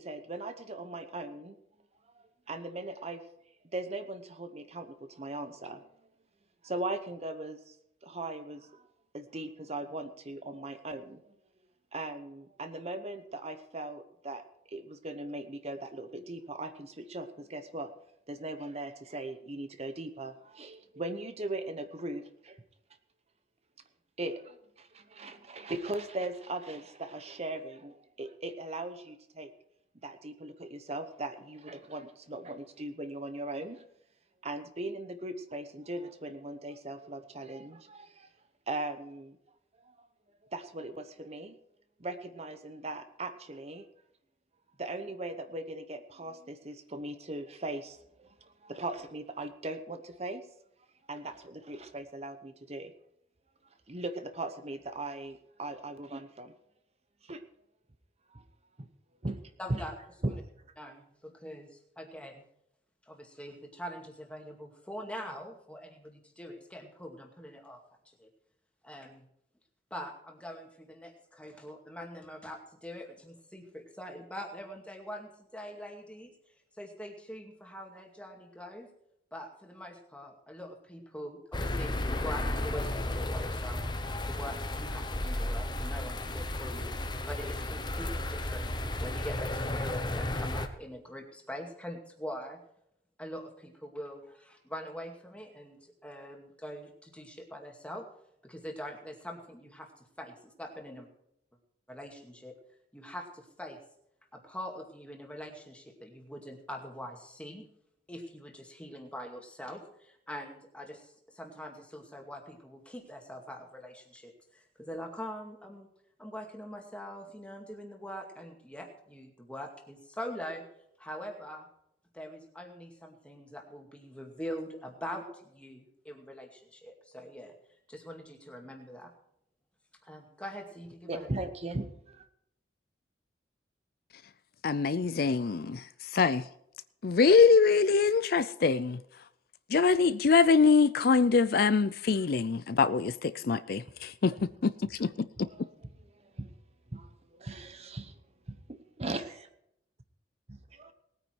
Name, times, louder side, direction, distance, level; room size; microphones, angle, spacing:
voice 1, 0.0-1.6 2.5-3.2 3.7-5.8 6.6-7.7 8.0-8.8 9.1-11.3 11.9-14.4 14.7-17.9 18.3-22.6 24.2-29.5 30.0-33.8 34.4-38.3 38.7-39.4 39.8-39.9 40.4-41.6 42.0-43.8 44.8-50.4 51.1-52.9 53.9-56.5 57.2-57.4 58.3-58.4 58.8-58.9 59.2-59.4 59.7-59.8 60.2-60.4 131.1-132.2 145.4-146.5 146.9-148.2 148.5-149.5 150.5-150.9, right 2 dB, 35° right, 1.0 m, -39 dB
voice 2, 59.6-59.9 60.8-62.4 63.1-67.8 68.1-68.3 68.8-69.3 69.9-76.3 76.8-78.9 79.3-83.8 84.3-88.7 89.0-92.6 93.2-98.1 98.4-101.1 101.9-102.5 102.9-103.8 104.3-107.7 108.1-115.9 116.2-120.6 121.0-121.7 122.1-127.5 127.9-129.1 130.0-131.3, equal, 5° left, 2.3 m, -43 dB
sound 1, 81.5-90.7, left 1 dB, 25° left, 1.0 m, -33 dB
voice 3, 134.6-136.5 137.0-139.0 139.7-144.3 144.6-145.5, left 5 dB, 55° left, 0.4 m, -24 dB
19.5 x 9.3 x 4.7 m
head